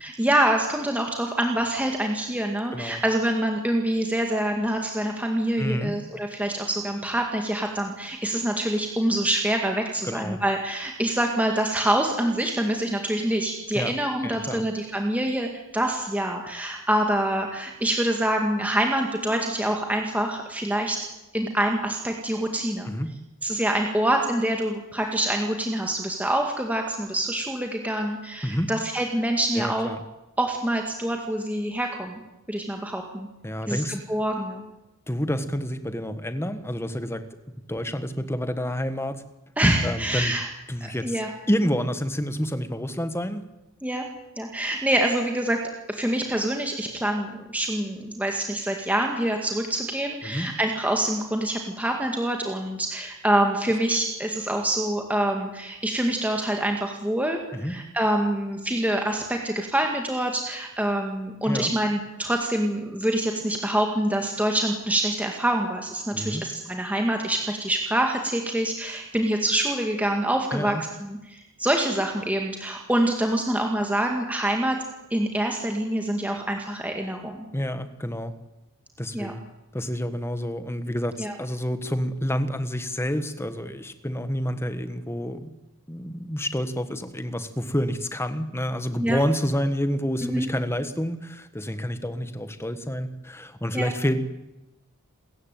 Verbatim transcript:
Ja, es kommt dann auch drauf an, was hält einen hier, ne? Genau. Also, wenn man irgendwie sehr, sehr nah zu seiner Familie Mhm. ist oder vielleicht auch sogar 'n Partner hier hat, dann ist es natürlich umso schwerer, weg zu sein, Genau. weil ich sage mal, das Haus an sich vermisse ich natürlich nicht. Die Ja, Erinnerung ja da klar. drinnen, die Familie, das ja. Aber ich würde sagen, Heimat bedeutet ja auch einfach vielleicht in einem Aspekt die Routine. Mhm. Es ist ja ein Ort, in der du praktisch eine Routine hast. Du bist da aufgewachsen, bist zur Schule gegangen. Mhm. Das hält Menschen Ja, ja auch klar. oftmals dort, wo sie herkommen, würde ich mal behaupten. Ja, Dieses denkst Geborgene. du, das könnte sich bei dir noch ändern? Also, du hast ja gesagt, Deutschland ist mittlerweile deine Heimat. Ähm, wenn du Äh, jetzt ja. irgendwo anders hin es muss ja nicht mal Russland sein. Ja, ja. Ne, also, wie gesagt, für mich persönlich, ich plane schon, weiß ich nicht, seit Jahren wieder zurückzugehen. Mhm. Einfach aus dem Grund, ich habe 'n Partner dort und, ähm, für mich ist es auch so, ähm, ich fühle mich dort halt einfach wohl. Mhm. Ähm, viele Aspekte gefallen mir dort. Ähm, und ich Ja. meine, trotzdem würde ich jetzt nicht behaupten, dass Deutschland 'ne schlechte Erfahrung war. Es ist natürlich Mhm. es ist meine Heimat. Ich spreche die Sprache täglich, bin hier zur Schule gegangen, Ja. aufgewachsen, solche Sachen eben. Und da muss man auch mal sagen, Heimat in erster Linie sind ja auch einfach Erinnerungen. Ja, genau. Ja. Deswegen. Das sehe ich auch genauso. Und wie gesagt, Ja. also, so zum Land an sich selbst, also, ich bin auch niemand, der irgendwo stolz drauf ist auf irgendwas, wofür er nichts kann, ne? Also, Ja. geboren zu sein irgendwo ist für mich Mhm. keine Leistung. Deswegen kann ich da auch nicht drauf stolz sein. Und vielleicht Ja. fehlt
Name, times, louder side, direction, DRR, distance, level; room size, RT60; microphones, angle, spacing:
voice 1, 0.0-21.0 21.3-22.9 23.4-29.9 30.4-32.2 32.5-33.3 33.7-34.6 39.6-40.5 40.8-41.3 43.8-44.1 44.4-45.6 45.9-74.8 75.1-77.5 79.1-79.3 81.2-81.3 89.0-89.2 90.2-90.4 93.7-93.9, right 1 dB, 5° right, 2 dB, 2.1 m, -26 dB
voice 2, 5.6-6.0 10.0-10.4 13.7-13.9 14.2-14.6 22.8-23.1 28.4-28.7 29.5-30.0 33.4-34.0 35.1-37.2 37.7-39.2 39.8-40.3 40.7-41.2 41.5-43.5 50.2-50.5 57.5-57.8 61.4-61.7 66.1-66.5 70.5-70.8 77.5-78.3 79.0-79.4 79.7-85.5 85.9-94.3, equal, 10° left, 10 dB, 1.5 m, -28 dB
28.0 x 14.5 x 9.2 m, 0.97 s
head